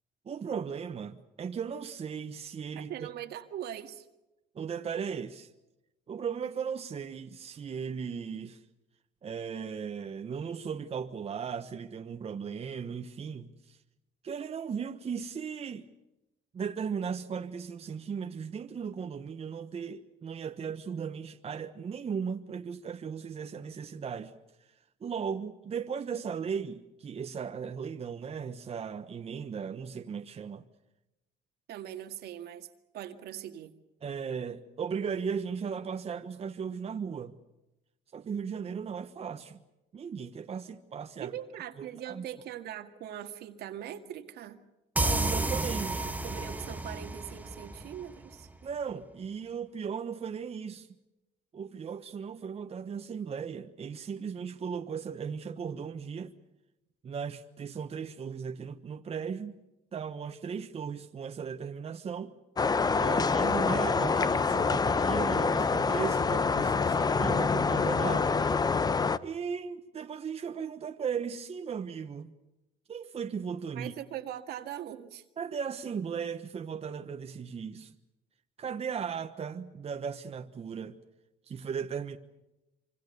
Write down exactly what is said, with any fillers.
O problema é que eu não sei se Vai ele ser no tem. meio da rua, é isso? O detalhe é esse. O problema é que eu não sei se ele é, não, não soube calcular, se ele tem algum problema, enfim. Que ele não viu que se determinasse quarenta e cinco centímetros dentro do condomínio não ter, não ia ter absurdamente área nenhuma para que os cachorros fizessem a necessidade. Logo, depois dessa lei, que essa lei não, né? Essa emenda, não sei como é que chama, Também não sei, mas pode prosseguir. é, obrigaria a gente a lá passear com os cachorros na rua. Só que o Rio de Janeiro não é fácil. Ninguém quer passe- E passear com vem o cá, cachorro eles na iam ter que rua. andar com a fita métrica Exatamente. para descobrir o que são quarenta e cinco centímetros? Não, e o pior não foi nem isso. O pior é que isso não foi votado em assembleia. Ele simplesmente colocou essa. A gente acordou um dia, nas, são três torres aqui no, no prédio, estavam as três torres com essa determinação. Ninguém queria, ninguém passou, ninguém mandou responder se quarenta e cinco centímetros não era nada. E depois a gente vai perguntar para ele: sim, meu amigo, quem foi que votou Mas nisso? você foi votado aonde? Cadê a assembleia que foi votada para decidir isso? Cadê a ata da, da assinatura que foi determinada?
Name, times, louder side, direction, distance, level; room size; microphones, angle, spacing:
voice 1, 0.2-3.1 4.5-5.5 6.1-8.6 9.2-13.8 14.2-15.9 16.5-24.3 25.0-30.6 34.0-37.4 38.1-39.6 39.9-41.3 41.8-42.2 45.0-46.1 48.6-50.9 51.5-56.3 57.0-59.5 59.9-62.3 63.0-68.3 69.2-72.3 72.9-73.9 75.4-77.9 78.6-81.0 81.5-82.2, right 6 dB, 35° right, 1.3 m, -37 dB
voice 2, 2.8-4.1 31.7-32.7 32.9-33.7 41.2-44.6 46.0-48.5 73.8-75.2, right 10 dB, 75° right, 2.1 m, -41 dB
sound 1, 45.0-48.5, right 2 dB, 10° right, 1.4 m, -32 dB
sound 2, 62.6-69.2, left 4 dB, 25° left, 0.8 m, -26 dB
26.0 x 25.5 x 6.9 m
cardioid pair, 110°, 17 cm